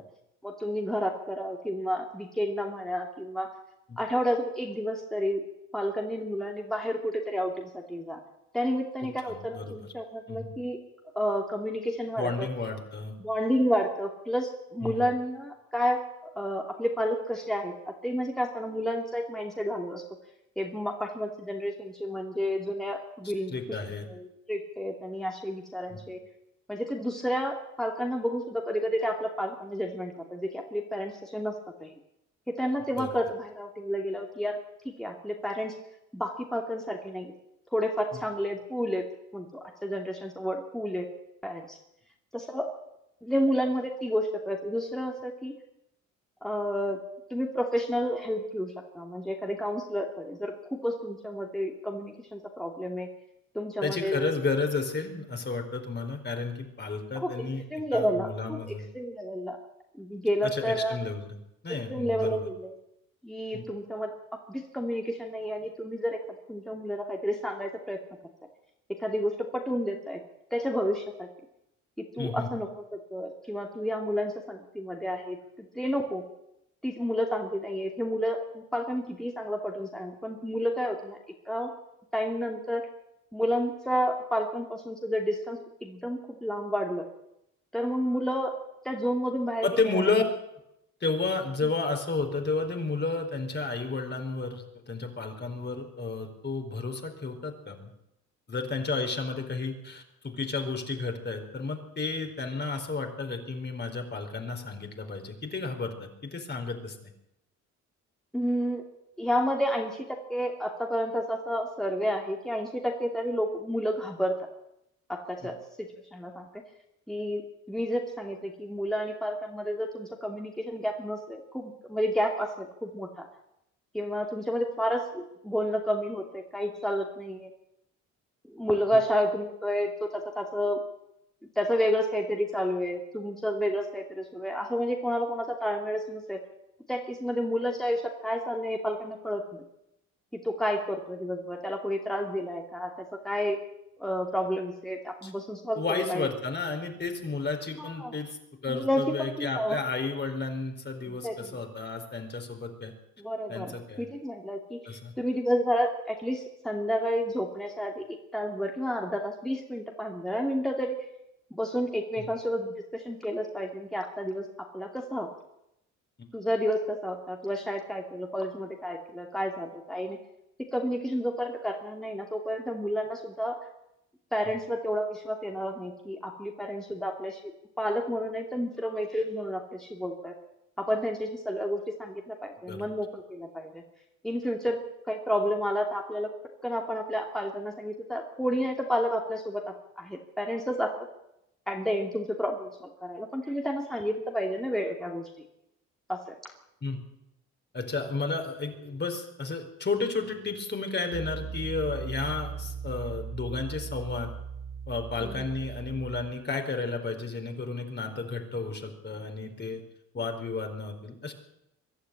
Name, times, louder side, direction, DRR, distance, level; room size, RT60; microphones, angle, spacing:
voice 1, 0.4-3.5 4.0-5.4 5.7-8.2 8.5-10.8 11.2-12.5 13.2-16.0 16.4-17.7 18.0-20.0 20.6-23.5 24.1-24.2 24.5-26.2 26.7-31.5 31.8-31.9 32.5-34.6 34.8-35.7 36.1-37.3 37.7-39.0 39.3-41.1 41.4-41.8 42.3-42.7 43.2-45.5 46.4-47.0 47.3-53.1 53.5-54.3 57.2-59.6 60.0-61.0 61.7-62.7 63.2-64.1 64.5-66.2 66.5-68.0 69.0-70.2 70.5-71.3 72.1-76.2 76.8-81.2 81.5-81.7 82.1-82.8 83.3-87.0 87.7-88.5 88.8-90.0 108.3-108.8 109.2-114.4 115.1-115.6 116.1-116.5 117.1-117.4 117.7-123.3 123.9-127.5 128.5-130.8 131.6-136.4 136.9-139.6 140.3-142.9 143.2-143.6 144.0-146.3 147.8-148.2 148.7-149.8 151.1-151.6 153.2-154.8 155.2-158.0 158.3-161.0 161.5-164.4 164.7-165.3 166.3-170.2 170.7-173.5 174.3-177.5 177.8-180.3 180.8-183.8 184.2-184.8 185.1-186.3 186.6-190.9 191.7-195.3 196.1-196.3 205.2-205.5, equal, ahead, 1 dB, 2.7 m, -30 dB
voice 2, 9.0-9.9 10.3-10.5 12.2-13.2 14.8-15.0 23.5-24.1 25.9-26.0 33.0-33.1 38.1-38.2 53.8-57.6 57.9-58.9 60.4-61.4 61.6-62.5 63.5-63.6 72.2-72.5 89.6-90.2 91.0-97.9 98.5-107.1 145.2-145.3 145.7-148.4 148.6-152.9 153.5-154.0 154.8-155.1 162.2-162.3 166.2-166.3 182.7-182.9 196.8-197.0 197.7-204.3 204.9-209.8 210.1-211.3, left 4 dB, 35° left, 5 dB, 4.5 m, -32 dB
Piano, 201.1-206.2, right 6 dB, 50° right, 3.6 m, -38 dB
23.5 x 12.0 x 9.8 m, 0.83 s
cardioid pair, 90°, 30 cm